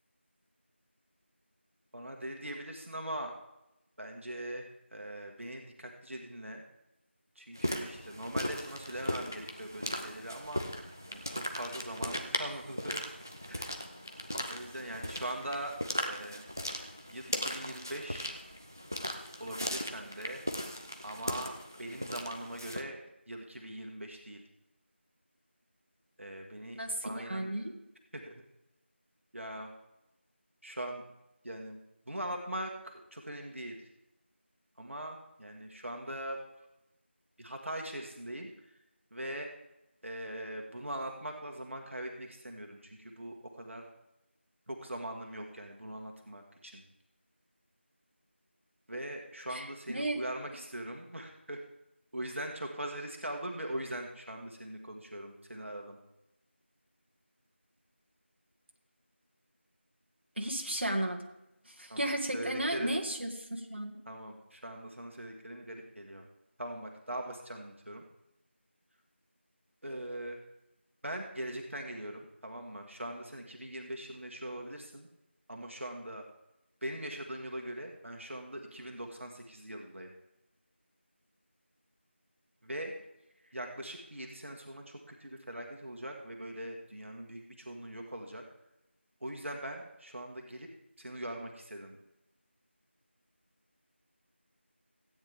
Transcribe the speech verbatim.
Bana deli diyebilirsin ama bence eee, beni dikkatlice dinle. Çünkü işte normalde sana söylememem gerekiyor böyle şeyleri ama yani çok fazla zamanım kalmadı. O yüzden yani şu anda eee yıl iki bin yirmi beş olabilir sende ama benim zamanıma göre yıl iki bin yirmi beş değil. Eee, beni Nasıl bana inan. yani? Ya şu an yani bunu anlatmak çok önemli değil. Ama yani şu anda bir hata içerisindeyim ve eee, bunu anlatmakla zaman kaybetmek istemiyorum. Çünkü bu o kadar çok zamanım yok yani bunu anlatmak için. Ve şu anda seni Ne? uyarmak istiyorum. O yüzden çok fazla risk aldım ve o yüzden şu anda seninle konuşuyorum. Seni aradım. Hiçbir şey anlamadım. Tamam. Gerçekten ne, ne Söylediklerim yaşıyorsun şu an? tamam. Şu anda sana söylediklerim garip geliyor. Tamam bak daha basit anlatıyorum. Ee, Ben gelecekten geliyorum, tamam mı? Şu anda sen iki bin yirmi beş yılında yaşıyor olabilirsin. Ama şu anda benim yaşadığım yıla göre ben şu anda iki bin doksan sekiz yılındayım. Ve yaklaşık bir yedi sene sonra çok kötü bir felaket olacak ve böyle dünyanın büyük bir çoğunluğu yok olacak. O yüzden ben şu anda gelip seni uyarmak istedim.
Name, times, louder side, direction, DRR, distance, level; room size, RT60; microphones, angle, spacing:
voice 1, 1.9-3.3 4.0-6.6 7.4-10.7 11.1-13.0 13.5-13.7 14.5-16.4 17.1-18.4 19.4-20.4 21.0-23.0 23.3-24.4 26.2-27.5 28.1-28.4 29.3-29.7 30.6-31.0 31.4-31.8 32.1-33.9 34.8-36.4 37.4-38.8 39.1-39.5 40.0-43.9 44.7-46.8 48.9-51.6 52.1-56.0 61.9-63.0 64.1-66.3 66.6-68.1 69.8-70.4 71.0-75.1 75.5-76.2 76.8-80.1 82.6-83.0 83.5-88.4 89.2-90.7 91.0-92.0, right 1 dB, 80° right, 2 dB, 1.7 m, -41 dB
sound 1, 7.5-22.8, equal, 15° right, 0.5 m, -38 dB
voice 2, 26.7-27.7 49.5-50.2 60.4-61.2 61.7-63.9, right 1 dB, 60° right, 1 dB, 2.0 m, -34 dB
16.0 x 9.1 x 3.6 m, 0.91 s
figure-of-eight pair, 180°, 7 cm